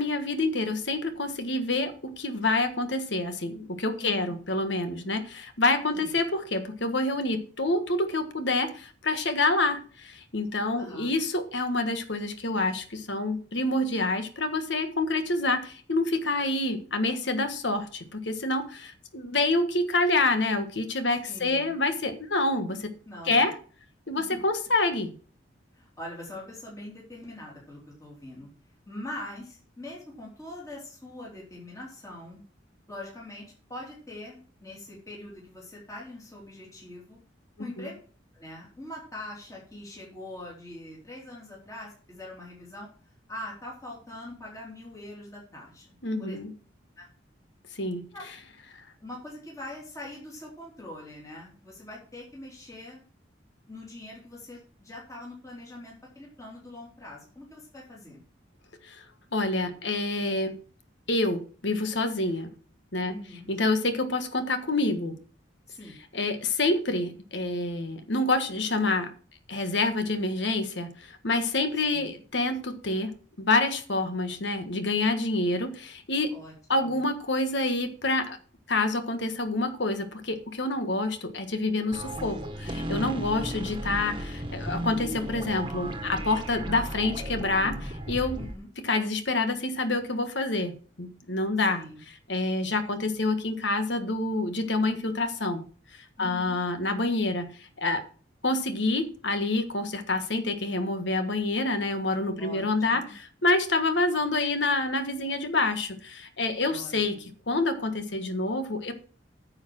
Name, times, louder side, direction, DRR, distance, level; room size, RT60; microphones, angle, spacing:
voice 1, 0.0-22.9 23.2-23.5 24.1-25.1 37.8-37.9 46.0-46.5 47.7-48.0 58.8-59.0 59.3-60.5 61.1-62.5 62.9-63.1 63.5-65.2 66.1-69.1 69.5-76.3 76.7-78.4 78.7-88.4 88.8-90.7 91.0-91.8 92.3-95.6 96.2-97.5 97.8-98.0 98.4-107.1 107.5-108.9, left 2 dB, 65° left, 9 dB, 1.5 m, -27 dB
voice 2, 4.0-4.3 5.9-6.2 10.7-11.1 21.2-21.7 23.0-23.5 24.3-24.4 25.7-28.5 28.9-32.4 32.9-37.2 37.6-37.9 38.3-42.9 43.3-45.9 46.2-46.4 47.0-47.1 48.1-48.2 49.0-53.0 53.7-58.2 63.0-63.5 65.7-66.0 71.7-72.2 76.3-76.5 76.8-77.0 88.3-88.7 91.6-92.0 96.2-96.6 102.4-103.1 106.7-107.2, left 1 dB, 20° left, -4 dB, 3.3 m, -43 dB
sound 1, 81.9-88.5, right 1 dB, 25° right, 1.6 m, -35 dB
9.6 x 6.5 x 6.2 m, 0.41 s
head